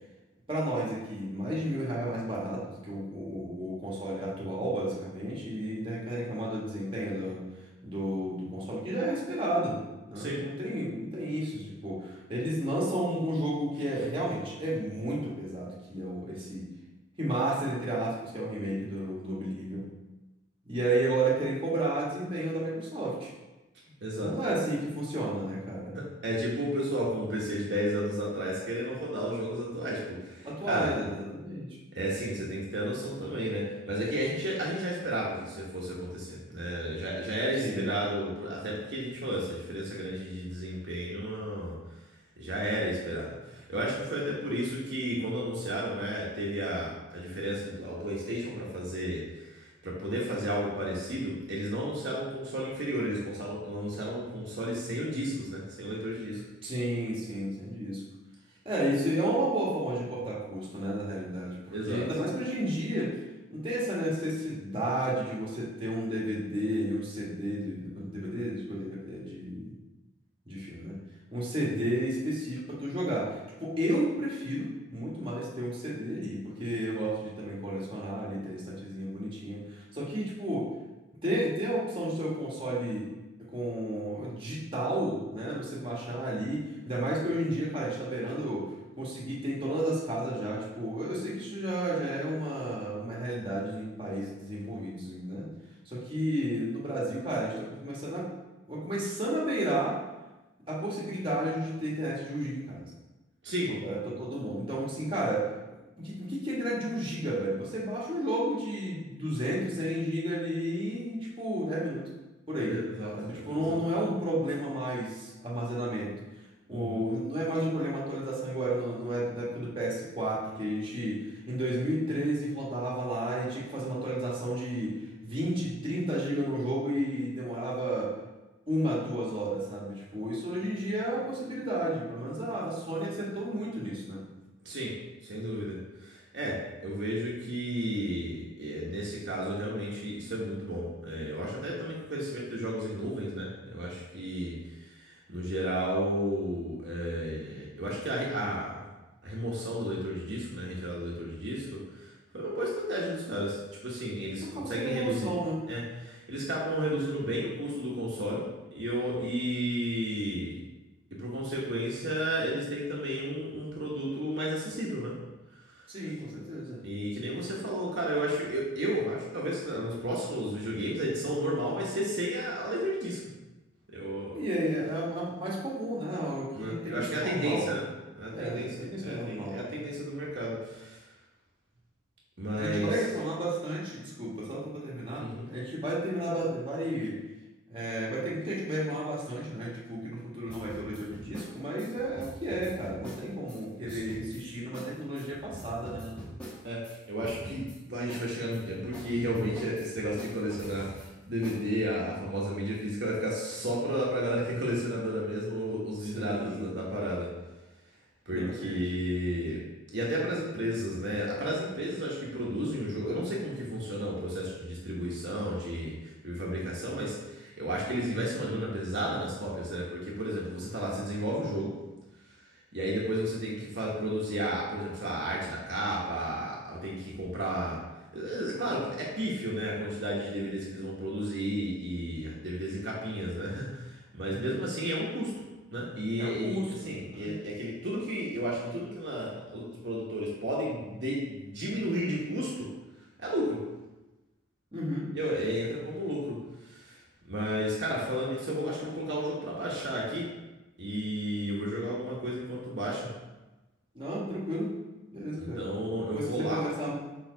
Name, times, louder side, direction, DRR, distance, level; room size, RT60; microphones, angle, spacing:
voice 1, 0.5-7.4 7.8-9.8 10.1-16.6 17.2-19.8 20.6-23.3 24.2-25.9 30.4-31.8 37.6-37.9 56.6-58.0 58.6-63.1 63.5-69.7 70.4-71.0 71.3-80.7 81.2-83.1 83.5-95.5 95.8-98.3 98.7-100.0 100.7-102.9 103.7-105.5 106.0-112.0 112.5-112.7 113.1-116.1 116.7-125.0 125.2-128.1 128.7-134.2 154.5-155.6 165.9-166.8 174.3-177.7 178.3-179.6 182.6-187.2 187.7-196.2 206.0-206.7 208.3-208.8 234.3-234.5 236.2-237.3 244.7-245.1 253.9-254.7 255.1-255.6 256.1-257.0, right 1 dB, 25° right, -5 dB, 1.5 m, -32 dB
voice 2, 24.0-24.4 25.9-30.9 31.9-41.8 42.4-56.4 61.7-62.1 103.4-103.7 112.7-113.9 116.7-117.0 134.6-135.0 135.2-148.8 149.2-155.3 155.7-158.5 158.7-160.6 161.1-165.2 166.8-173.2 173.9-174.4 176.5-177.9 178.1-181.0 182.4-182.9 185.2-185.5 193.9-194.2 196.6-207.3 208.3-209.6 209.9-221.7 222.7-227.8 228.1-235.3 235.7-242.7 243.2-243.6 245.1-246.4 246.7-247.0 247.3-250.3 250.8-253.1 255.4-256.6, equal, 60° right, -4 dB, 1.2 m, -33 dB
sound 1, 190.5-193.6 193.9-194.4 194.7-194.9 195.2-196.9 197.2-197.8 198.1-201.1 201.4-201.6, equal, 5° left, 1.2 m, -43 dB
5.6 x 4.3 x 4.0 m, 1.0 s
head